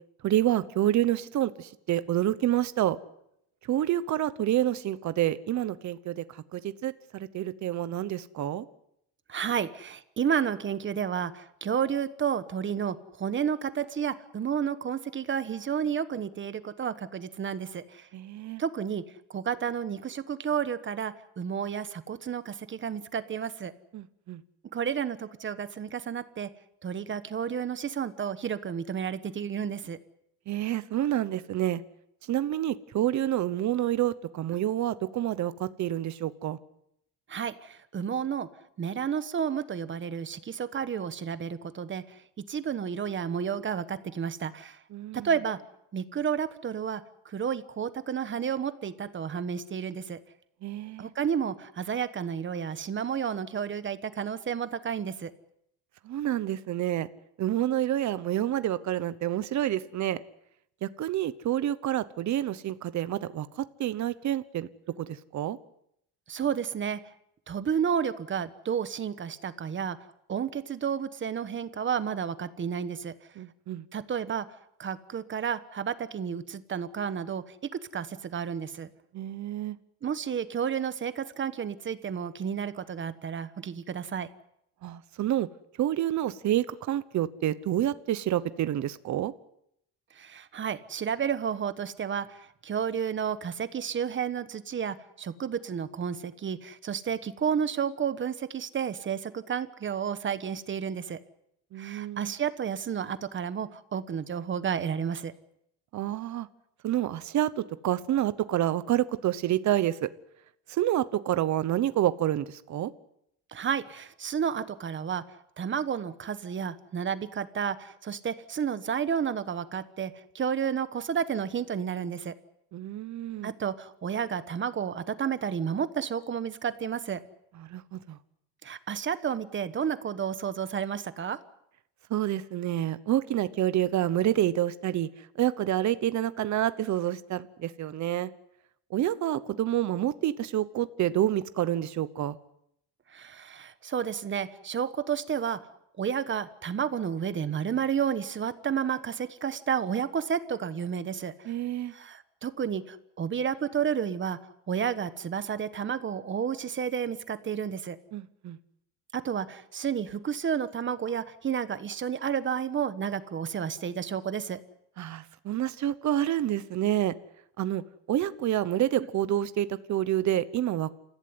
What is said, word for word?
鳥は恐竜の子孫と知って驚きました。恐竜から鳥への進化で今の研究で確実ってされている点は何ですか？はい。今の研究では、恐竜と鳥の骨の形や羽毛の痕跡が非常によく似ていることは確実なんです。えー、特に小型の肉食恐竜から羽毛や鎖骨の化石が見つかっています。うんうん。これらの特徴が積み重なって、鳥が恐竜の子孫と広く認められているんです。えー、そうなんですね。ちなみに恐竜の羽毛の色とか模様はどこまでわかっているんでしょうか？はい。羽毛のメラノソームと呼ばれる色素顆粒を調べることで、一部の色や模様が分かってきました。うーん。例えば、ミクロラプトルは黒い光沢の羽を持っていたと判明しているんです。えー、他にも鮮やかな色や縞模様の恐竜がいた可能性も高いんです。そうなんですね。羽毛の色や模様までわかるなんて面白いですね。逆に恐竜から鳥への進化でまだ分かっていない点ってどこですか？そうですね。飛ぶ能力がどう進化したかや、温血動物への変化はまだ分かっていないんです。うんうん。例えば、滑空から羽ばたきに移ったのかなど、いくつか説があるんです。へえ。もし恐竜の生活環境についても気になることがあったらお聞きください。あ、その恐竜の生育環境ってどうやって調べてるんですか？はい、調べる方法としては、恐竜の化石周辺の土や植物の痕跡、そして気候の証拠を分析して生息環境を再現しているんです。うーん。足跡や巣の跡からも多くの情報が得られます。ああ、その足跡とか巣の跡から分かることを知りたいです。巣の跡からは何が分かるんですか？はい、巣の跡からは卵の数や並び方、そして巣の材料などが分かって恐竜の子育てのヒントになるんです。うーん。あと、親が卵を温めたり守った証拠も見つかっています。なるほど。足跡を見てどんな行動を想像されましたか？そうですね。大きな恐竜が群れで移動したり、親子で歩いていたのかなって想像したんですよね。親が子供を守っていた証拠ってどう見つかるんでしょうか？そうですね。証拠としては、親が卵の上で丸まるように座ったまま化石化した親子セットが有名です。へえ。特にオビラプトル類は親が翼で卵を覆う姿勢で見つかっているんです。うんうん。あとは巣に複数の卵やヒナが一緒にある場合も長くお世話していた証拠です。ああ、そんな証拠あるんですね。あの、親子や群れで行動していた恐竜で、今は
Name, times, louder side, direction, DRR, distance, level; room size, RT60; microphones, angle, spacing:
voice 1, 0.2-3.0 3.7-6.2 6.5-8.7 18.1-18.6 23.9-24.4 30.5-31.8 32.3-36.6 44.9-45.3 50.6-51.1 56.0-57.1 57.4-60.2 60.8-63.5 63.8-64.7 65.0-65.6 73.4-73.8 79.1-79.8 84.8-85.5 85.8-89.3 101.7-102.3 105.9-106.5 106.8-110.1 110.7-112.9 122.7-123.5 127.6-128.2 132.1-135.1 135.4-138.3 138.9-142.4 151.5-151.9 158.1-158.6 165.0-167.1 167.6-167.8 168.1-171.0, right 12 dB, 45° right, 14 dB, 1.0 m, -28 dB
voice 2, 9.3-18.1 18.6-19.0 19.3-23.7 24.7-26.5 26.8-30.0 37.3-38.5 38.8-42.0 42.5-44.8 45.1-45.6 45.9-50.2 51.0-55.3 66.3-67.0 67.5-70.0 70.3-73.1 73.9-74.4 74.8-77.4 77.9-78.9 80.0-84.3 90.2-101.2 101.8-105.3 113.5-115.2 115.6-122.3 123.4-127.2 128.6-131.4 143.1-145.6 146.0-151.5 151.9-154.4 154.7-158.0 159.1-164.6, right 7 dB, 30° right, 13 dB, 1.2 m, -31 dB
28.5 x 15.5 x 9.7 m, 0.76 s
cardioid pair, 165°, 40 cm